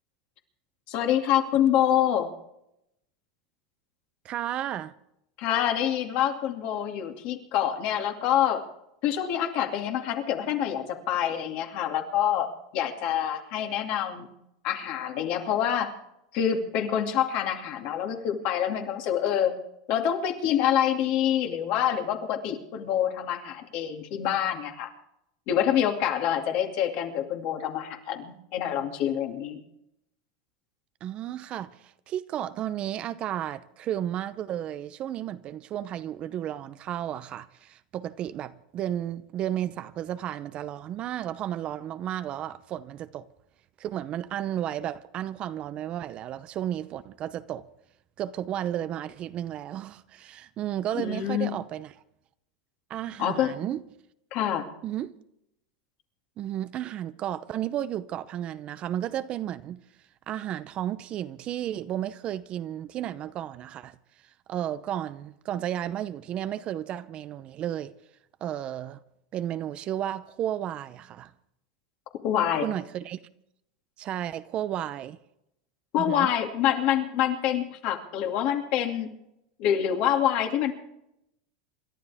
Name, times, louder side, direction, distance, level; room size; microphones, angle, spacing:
voice 1, 0.9-2.3 5.4-8.6 9.0-12.5 12.7-14.3 14.6-15.9 16.3-19.5 19.9-24.9 25.5-29.6 51.0-51.5 53.2-53.5 54.3-54.7 72.2-72.7 75.9-79.1 79.6-80.7, left 10 dB, 55° left, 2.5 m, -26 dB
voice 2, 4.2-4.9 31.0-43.3 43.8-47.7 48.2-51.9 52.9-53.8 54.8-55.1 56.4-59.8 60.3-64.0 64.2-67.9 68.4-69.0 69.3-71.3 72.6-73.2 74.0-75.2 76.0-76.3, right 11 dB, 40° right, 0.7 m, -33 dB
27.5 x 12.0 x 3.6 m
supercardioid pair, 120°, 3 cm